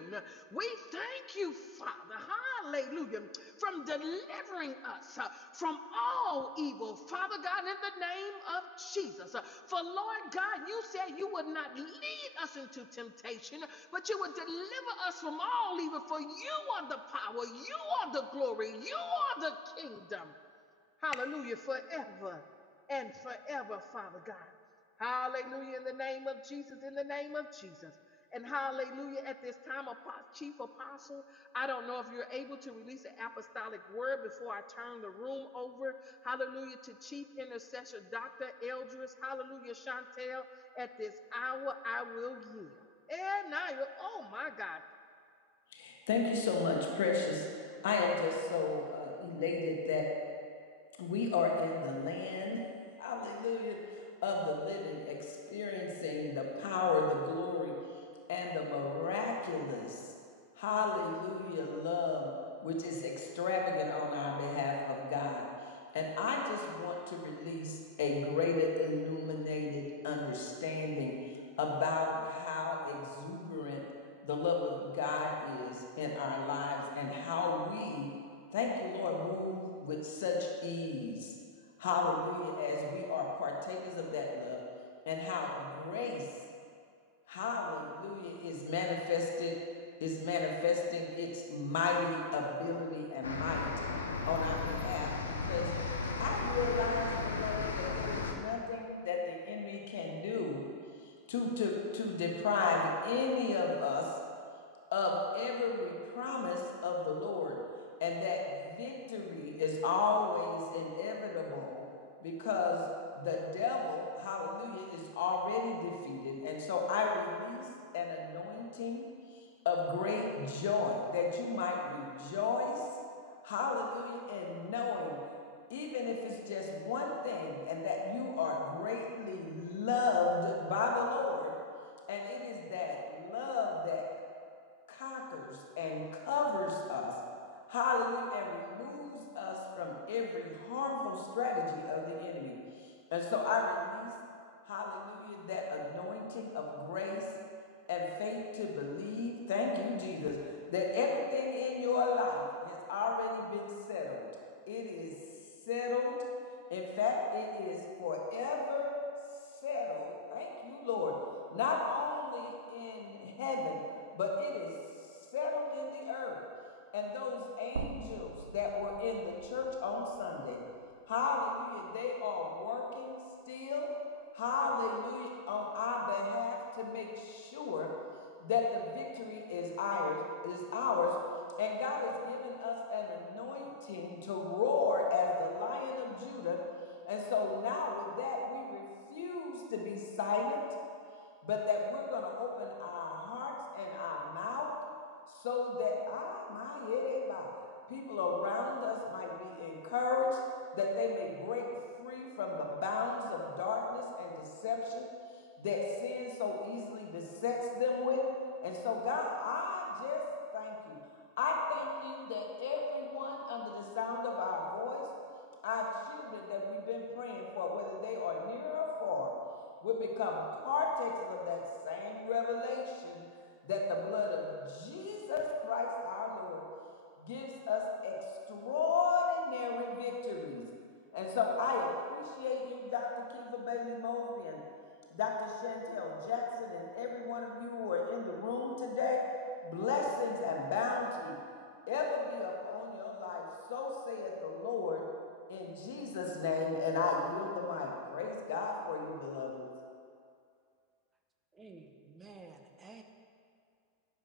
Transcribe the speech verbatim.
We thank you, Father, hallelujah, from delivering us uh, from all evil, Father God, in the name of Jesus. Uh, for Lord God, you said you would not lead us into temptation, but you would deliver us from all evil, for you are the power, you are the glory, you are the kingdom. Hallelujah, forever and forever, Father God. Hallelujah, in the name of Jesus, in the name of Jesus. And hallelujah, at this time, Chief Apostle, I don't know if you're able to release an apostolic word before I turn the room over, hallelujah, to Chief Intercessor Doctor Eldris, hallelujah, Chantel. At this hour, I will yield. And I, oh my God. Thank you so much, Precious. I am just so uh, elated that we are in the land, hallelujah, of the living, experiencing the power, the glory, and the miraculous, hallelujah, love, which is extravagant on our behalf of God. And I just want to release a greater illuminated understanding about how exuberant the love of God is in our lives and how we, thank you, Lord, move with such ease, hallelujah, as we are partakers of that love, and how grace, hallelujah, is manifested, is manifesting its mighty ability and might on our behalf. Because I realize that there is nothing that the enemy can do to, to, to deprive any of us of every promise of the Lord. And that victory is always inevitable because the devil, hallelujah, is already defeated. And so I release an anointing of great joy that you might rejoice, hallelujah, in knowing, even if it's just one thing, and that you are greatly loved by the Lord. And it is that love that conquers and covers us, hallelujah, and removes us from every harmful strategy of the enemy. And so I release, hallelujah, that anointing of grace and faith to believe, thank you, Jesus, that everything in your life has already been settled. It is settled. In fact, it is forever settled. Thank you, Lord. Not only in heaven, but it is settled in the earth. And those angels that were in the church on Sunday, hallelujah, they are working still, hallelujah, on our behalf to make sure that the victory is ours, is ours. And God has given us an anointing to roar as the Lion of Judah. And so now with that, we refuse to be silent, but that we're going to open our hearts and our mouth so that ah, my people around us might be encouraged, that they may break free from the bounds of darkness and deception that sin so easily besets them with. And so, God, I just thank you. I thank you that everyone under the sound of our voice, our children that we've been praying for, whether they are near or far, will become partakers of that same revelation that the blood of Jesus Christ our Lord gives us extraordinary victories. And so I appreciate you, Doctor Kiva Bailey Mosby and Doctor Chantel Jackson, and every one of you who are in the room today. Blessings and bounty ever be upon your life. So saith the Lord in Jesus' name. And I yield the mic. Praise God for you, beloveds. Amen. Amen.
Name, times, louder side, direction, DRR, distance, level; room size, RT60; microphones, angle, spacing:
voice 1, 0.0-20.3 21.0-22.4 22.9-24.5 25.0-27.9 28.3-40.4 40.7-42.7 43.1-44.8, left 3 dB, 15° left, 10 dB, 0.5 m, -39 dB
voice 2, 45.7-50.0 51.0-52.6 53.0-57.7 58.3-60.0 60.6-62.3 62.6-73.8 74.2-78.1 78.5-81.3 81.8-84.6 85.1-86.3 87.3-89.5 90.0-93.7 94.3-95.7 96.2-100.6 101.3-104.1 104.9-107.6 108.0-111.8 112.2-112.9 113.1-117.7 117.9-119.0 119.6-122.8 123.4-125.2 125.7-131.5 132.1-134.0 134.9-137.1 137.7-142.5 143.1-144.1 144.7-147.2 147.9-154.3 154.7-155.1 155.7-156.2 156.7-158.9 159.6-161.1 161.5-163.8 164.1-164.7 165.3-166.4 166.9-170.6 171.1-173.9 174.3-177.9 178.4-181.2 181.6-186.6 187.0-190.6 191.4-194.7 195.3-197.5 197.9-200.4 200.7-201.7 202.0-205.1 205.6-208.2 208.6-210.2 210.5-211.0 211.4-215.1 215.6-219.3 219.8-223.2 223.6-226.6 227.2-228.2 228.5-230.6 231.1-234.6 235.1-239.2 239.6-241.3 241.9-245.0 245.5-249.7, left 4 dB, 70° left, 1 dB, 1.4 m, -34 dB
sound 1, 93.2-98.3, left 4 dB, 90° left, 0.8 m, -35 dB
sound 2, 167.8-171.9 172.3-172.4 173.8-173.9, right 4 dB, 85° right, 0.6 m, -45 dB
voice 3, 251.5-253.0, right 3 dB, 20° right, 4 dB, 1.1 m, -52 dB
10.5 x 5.0 x 5.8 m, 2.2 s
hypercardioid pair, 95°, 0 cm